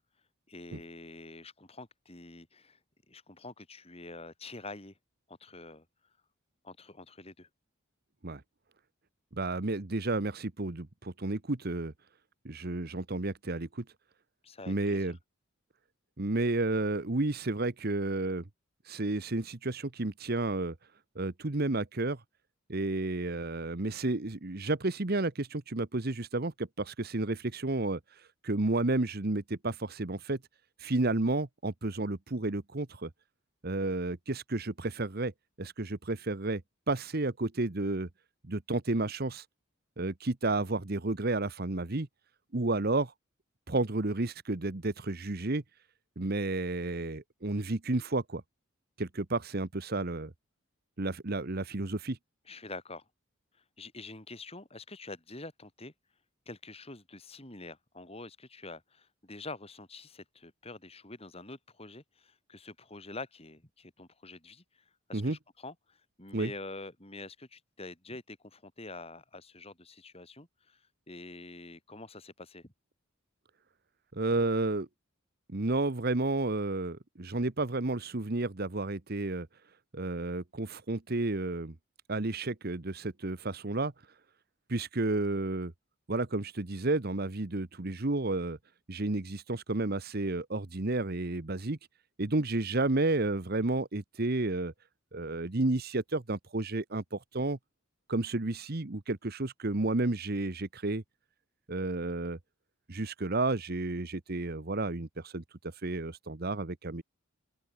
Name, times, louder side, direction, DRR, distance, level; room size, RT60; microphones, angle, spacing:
voice 1, 0.5-2.8 3.1-4.9 5.3-5.8 6.6-7.5 14.4-15.1 52.5-53.0 53.8-55.9 56.5-64.8 65.1-70.8 71.1-72.7, left 2 dB, 30° left, 4.9 m, -46 dB
voice 2, 9.3-11.9 12.4-13.8 14.7-15.2 16.2-18.4 18.9-20.7 21.1-22.2 22.7-28.0 28.4-30.4 30.8-33.1 33.6-35.3 35.6-36.6 36.9-38.1 38.4-39.4 40.0-42.1 42.5-43.1 43.7-45.6 46.2-48.4 49.0-50.3 51.0-52.2 65.1-65.4 66.3-66.5 74.1-74.9 75.5-79.5 79.9-81.7 82.1-83.9 84.7-85.7 86.1-88.6 88.9-91.8 92.2-94.7 95.1-97.6 98.1-101.0 101.7-102.4 102.9-105.4 105.8-107.0, right 2 dB, 45° right, 1.1 m, -31 dB
open air
head